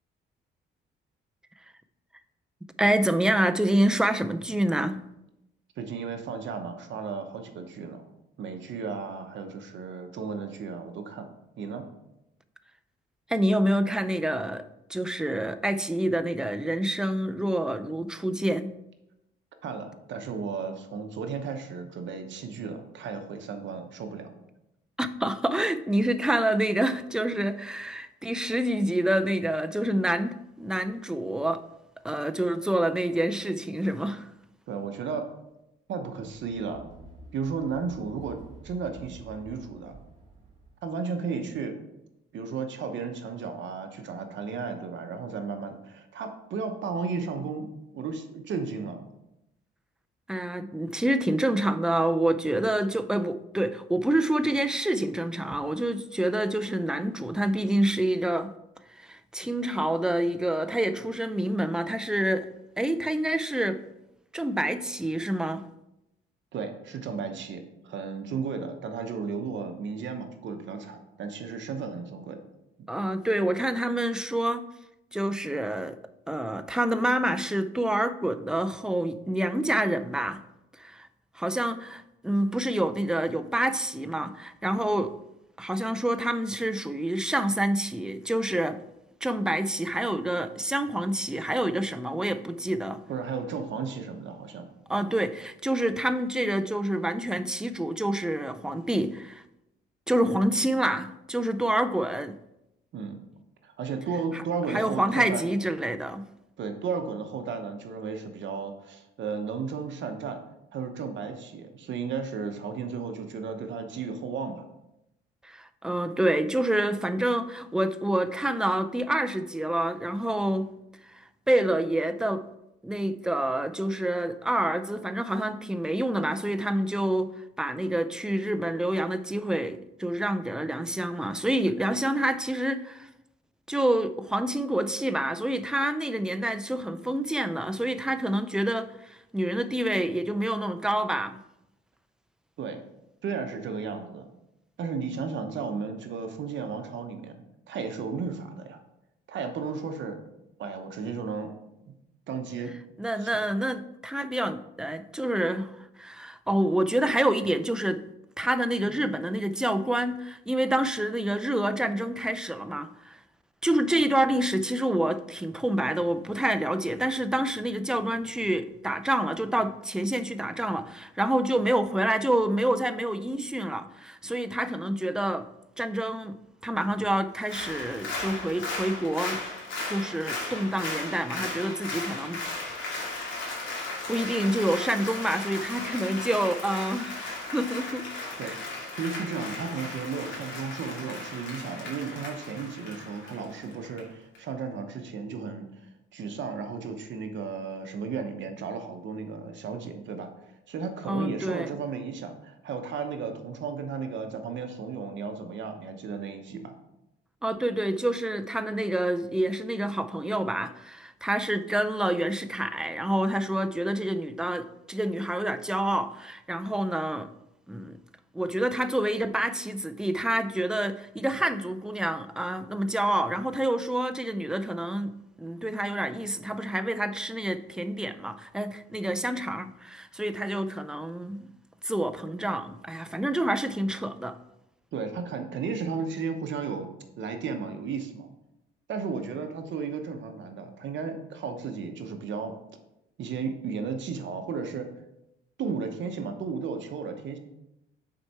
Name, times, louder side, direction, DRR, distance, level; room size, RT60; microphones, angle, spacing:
voice 1, 2.8-5.0 13.3-14.6 14.9-18.7 25.0-31.6 32.0-34.3 50.3-58.5 58.9-62.5 62.8-63.8 64.3-65.7 72.9-74.6 75.1-76.0 76.3-80.4 80.8-81.1 81.3-85.1 85.6-88.8 89.2-93.0 94.9-99.4 100.1-102.4 104.3-104.4 104.7-106.3 115.4-120.7 121.0-122.4 122.8-127.3 127.6-133.1 133.7-141.4 153.0-158.0 158.4-163.2 163.6-175.5 175.8-176.4 176.6-179.4 179.9-182.4 182.9-183.3 184.1-188.1 188.4-188.6 201.1-201.8 207.4-217.3 217.7-218.0 218.3-225.1 225.4-231.5 231.8-234.4, right 1 dB, 5° right, 10 dB, 0.4 m, -27 dB
voice 2, 5.8-8.0 8.4-11.3 11.6-11.8 19.6-24.3 34.7-35.3 35.9-36.9 37.3-38.4 38.6-40.0 40.8-41.8 42.3-49.1 66.5-72.4 93.1-94.7 95.0-95.1 102.9-103.2 103.6-105.4 106.6-110.4 110.7-114.6 142.6-142.8 143.2-144.3 144.8-147.4 147.7-148.8 149.3-150.2 150.6-151.5 152.3-152.7 153.2-153.4 188.4-188.5 189.0-195.7 196.1-200.3 200.7-206.7 234.9-236.9 237.2-238.3 238.9-242.5 243.2-244.9 245.6-247.4, right 5 dB, 70° right, 6 dB, 0.9 m, -34 dB
sound 1, 36.1-40.9, right 2 dB, 40° right, 2.6 m, -49 dB
Applause, 177.4-194.0 194.3-194.4, left 2 dB, 75° left, 2.5 m, -36 dB
6.5 x 4.5 x 4.2 m, 0.87 s
cardioid pair, 90°, 20 cm